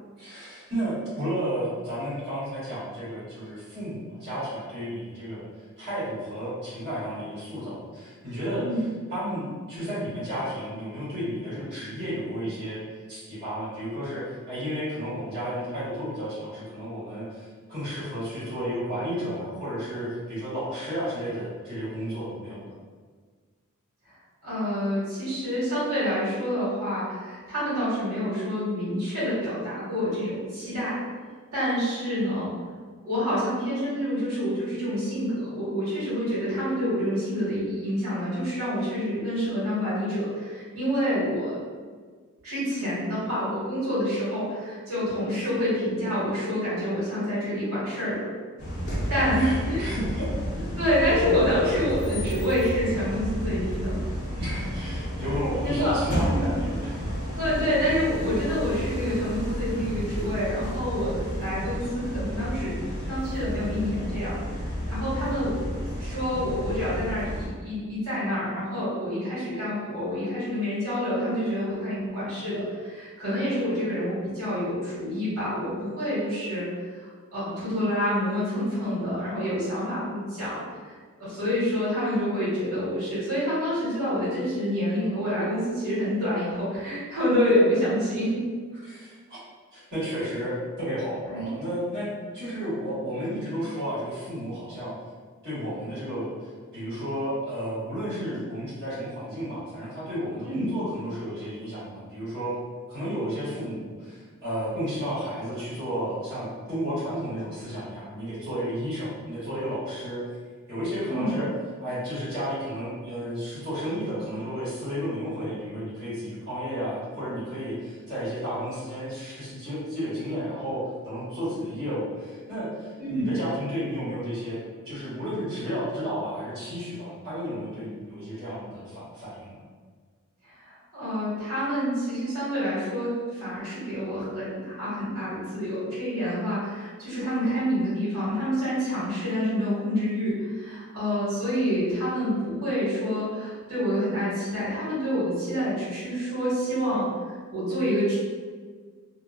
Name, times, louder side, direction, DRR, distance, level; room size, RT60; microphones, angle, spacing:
voice 1, 0.2-5.4 5.8-8.8 9.1-12.8 13.1-22.7 49.4-50.3 50.5-50.8 54.2-57.1 88.8-89.4 89.7-94.9 95.4-102.5 102.9-110.2 110.7-111.5 111.8-124.6 124.8-129.6, equal, 45° right, -13 dB, 1.5 m, -32 dB
voice 2, 24.4-31.0 31.5-32.5 33.0-41.6 42.4-48.2 49.1-49.9 50.7-54.0 55.6-55.9 56.2-56.5 57.3-62.7 63.0-64.4 64.9-65.5 66.0-76.6 77.0-80.9 81.2-88.4 88.7-88.8 91.3-91.5 100.4-100.7 111.1-111.3 123.0-123.3 130.5-147.1 147.5-148.2, equal, 80° right, -11 dB, 1.4 m, -27 dB
sound 1, 48.6-67.5, equal, 35° left, 0.7 m, -31 dB
2.6 x 2.1 x 2.4 m, 1.5 s
head